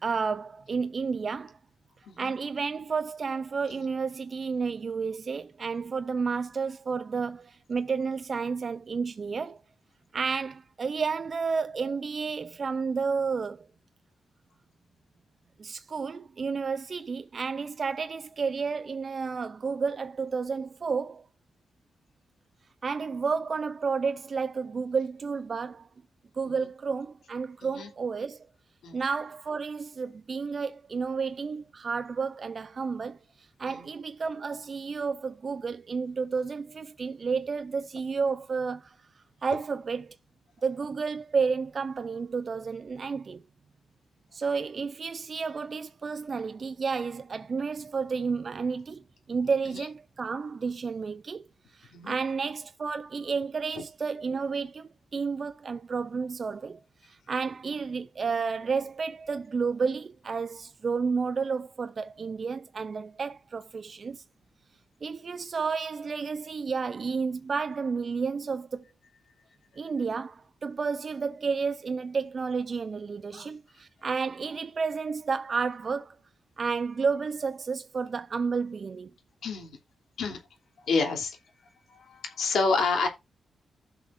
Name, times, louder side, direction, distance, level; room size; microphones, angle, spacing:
voice 1, 0.0-1.6 2.2-9.6 10.1-13.7 15.6-21.3 22.8-25.9 26.3-28.5 28.9-39.0 39.4-40.2 40.6-43.4 44.3-49.0 49.3-51.5 51.7-64.2 65.0-68.8 69.8-76.2 76.6-79.1, right 5 dB, 40° right, 0.5 m, -31 dB
voice 2, 79.4-79.8 80.2-80.4 80.9-81.4 81.9-83.1, left 4 dB, 80° left, 3.2 m, -29 dB
16.0 x 6.2 x 2.6 m
wide cardioid pair, 125°, 0 cm